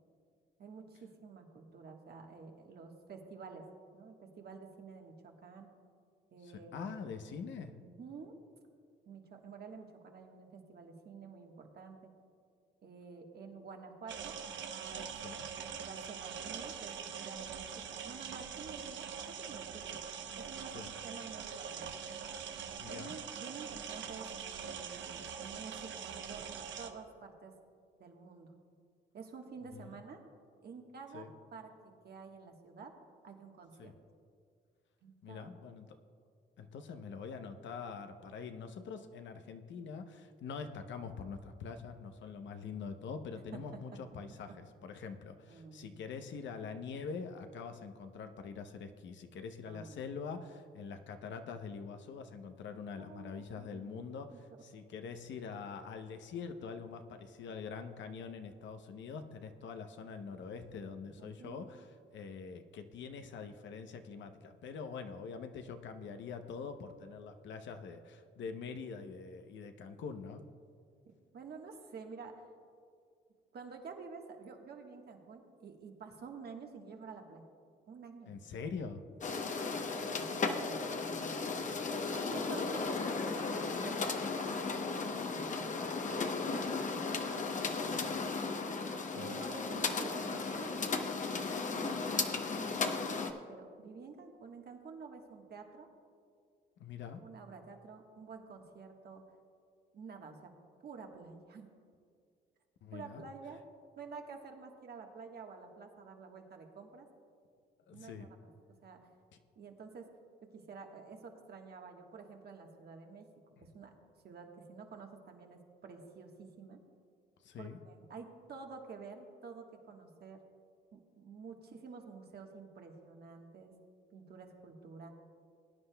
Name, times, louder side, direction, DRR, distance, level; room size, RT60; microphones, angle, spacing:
voice 1, 0.6-3.6 3.9-5.7 6.3-6.9 7.8-8.3 9.0-12.0 12.8-14.4 14.7-20.0 20.4-21.9 22.8-27.5 28.0-28.5 29.1-30.2 30.6-31.2 31.5-31.7 32.0-32.9 33.2-33.9 35.0-35.5 43.7-43.8 45.5-45.9 49.6-50.2 53.0-54.4 61.2-61.7 71.3-72.3 73.5-77.4 77.9-78.3 79.6-81.8 82.1-88.3 89.2-90.7 91.7-95.9 97.1-99.2 99.9-100.5 100.8-101.7 102.9-103.6 104.0-107.1 107.9-108.3 108.8-109.1 109.5-110.1 110.5-113.3 113.6-113.9 114.2-116.8 117.6-120.4 120.9-123.7 124.1-125.1, right 5 dB, 55° right, 2 dB, 1.4 m, -50 dB
voice 2, 6.4-7.7 15.2-15.5 20.7-20.9 22.8-23.2 29.7-30.0 31.1-31.3 33.8-33.9 35.2-36.0 36.6-70.4 78.3-79.0 89.1-89.4 96.8-97.2 102.8-103.2 107.9-108.3 113.6-113.7 117.4-117.8, left 5 dB, 70° left, 7 dB, 0.8 m, -44 dB
sound 1, 14.1-26.9, right 7 dB, 70° right, 0.8 m, -43 dB
sound 2, 79.2-93.3, left 4 dB, 40° left, 0.9 m, -35 dB
20.5 x 9.7 x 2.3 m, 2.2 s
cardioid pair, 90°, 20 cm